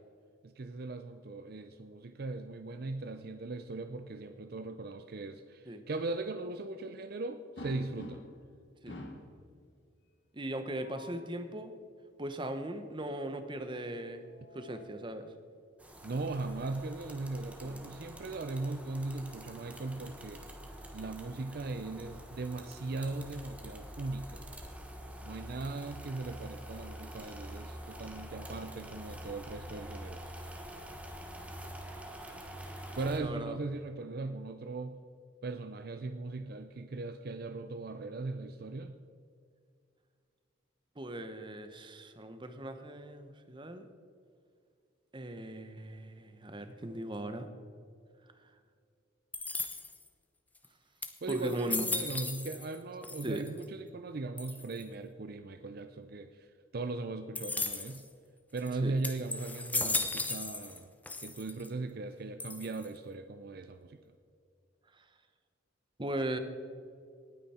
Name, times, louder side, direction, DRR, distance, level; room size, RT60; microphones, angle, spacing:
voice 1, 0.4-8.2 16.0-20.4 20.9-24.4 25.2-30.2 32.9-35.0 35.4-39.0 51.2-58.0 58.5-60.9 61.2-64.0, right 3 dB, 50° right, 9 dB, 0.5 m, -39 dB
sound 1, 7.6-8.5 8.9-9.3 10.6-11.3 14.0-15.0 16.4-16.6 17.0-17.1 18.6-19.9, left 1 dB, 65° left, 1.6 m, -50 dB
voice 2, 10.3-11.8 12.2-14.3 14.5-15.3 17.6-17.8 33.1-33.6 41.0-43.9 45.1-47.5 51.3-51.9 53.2-53.4 58.8-58.9 64.9-65.0 66.0-66.4, right 1 dB, 25° right, 8 dB, 0.9 m, -38 dB
sound 2, 15.8-33.2, equal, 5° right, 1.2 m, -46 dB
sound 3, 49.3-50.1 50.6-50.7 51.0-52.8 53.0-53.6 54.4-54.8 57.4-58.0 58.6-58.7 59.0-60.8 61.1-61.7 62.4-63.0, left 3 dB, 10° left, 0.7 m, -36 dB
18.5 x 9.0 x 4.3 m, 2.3 s
head